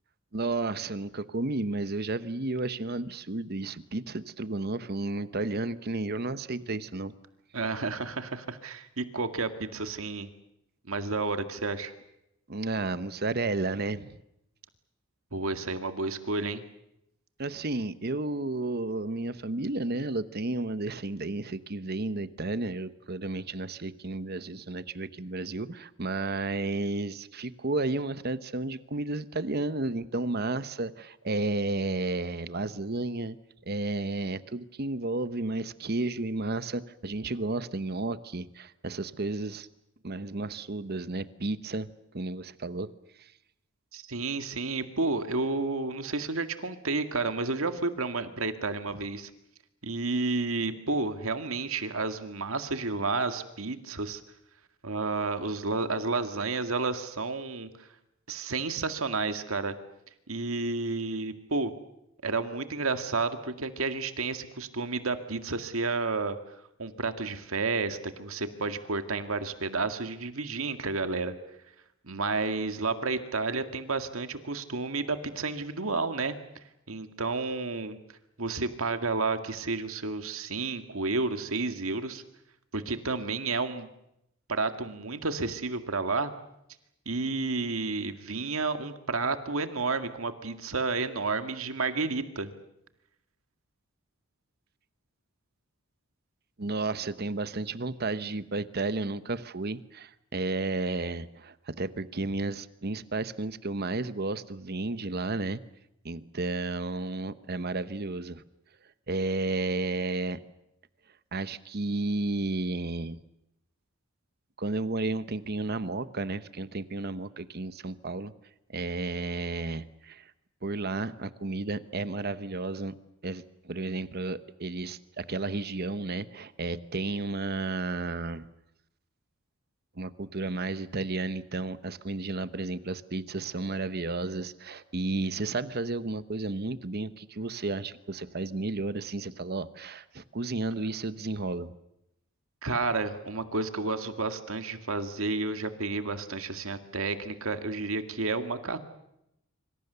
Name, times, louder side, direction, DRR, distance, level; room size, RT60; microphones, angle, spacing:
voice 1, 0.3-7.1 12.5-14.2 17.4-33.4 33.7-39.7 40.0-41.9 42.1-42.9 43.2-43.3 96.6-105.6 106.0-108.4 109.1-110.4 111.3-113.2 114.6-118.3 118.7-120.3 120.6-122.9 123.2-128.5 130.0-141.7, right 2 dB, 50° right, 14 dB, 1.0 m, -32 dB
voice 2, 7.5-10.3 10.9-11.9 15.3-16.6 43.9-49.3 49.8-54.2 54.8-57.7 58.3-59.7 60.3-61.7 62.2-66.4 66.8-71.3 72.0-76.4 76.9-78.0 78.4-82.2 82.7-83.9 84.5-86.3 87.1-92.5 142.6-148.8, right 3 dB, 75° right, 9 dB, 2.0 m, -31 dB
26.0 x 25.0 x 6.9 m, 0.82 s
head